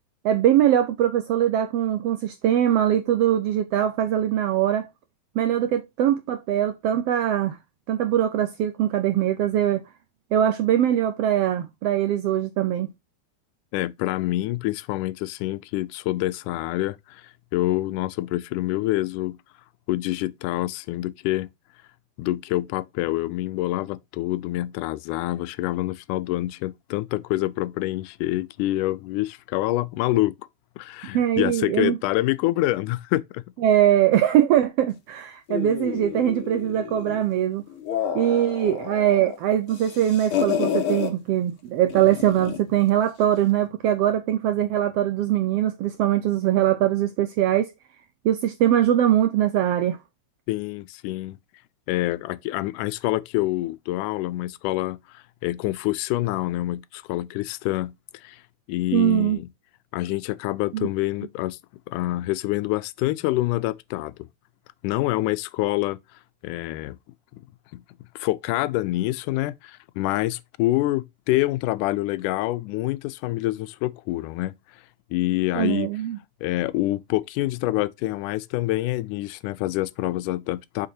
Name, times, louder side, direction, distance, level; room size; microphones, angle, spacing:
voice 1, 0.2-4.9 5.3-7.6 7.9-9.8 10.3-12.9 31.0-32.0 33.6-37.6 38.1-47.7 48.2-50.0 58.9-59.4 60.7-60.9 75.5-76.2, right 11 dB, 85° right, 1.3 m, -22 dB
voice 2, 13.7-19.4 19.9-21.5 22.2-30.3 30.8-33.4 50.5-51.4 51.9-57.9 58.2-58.4 58.7-59.5 59.9-61.6 61.9-64.1 64.8-66.0 66.4-67.0 67.7-67.8 68.2-74.5 75.1-75.9 76.4-80.9, left 17 dB, 85° left, 2.1 m, -26 dB
sound 1, 35.5-37.3 37.7-39.4 39.7-41.1 41.9-42.7, left 8 dB, 55° left, 1.7 m, -29 dB
6.5 x 5.9 x 2.7 m
omnidirectional pair, 3.6 m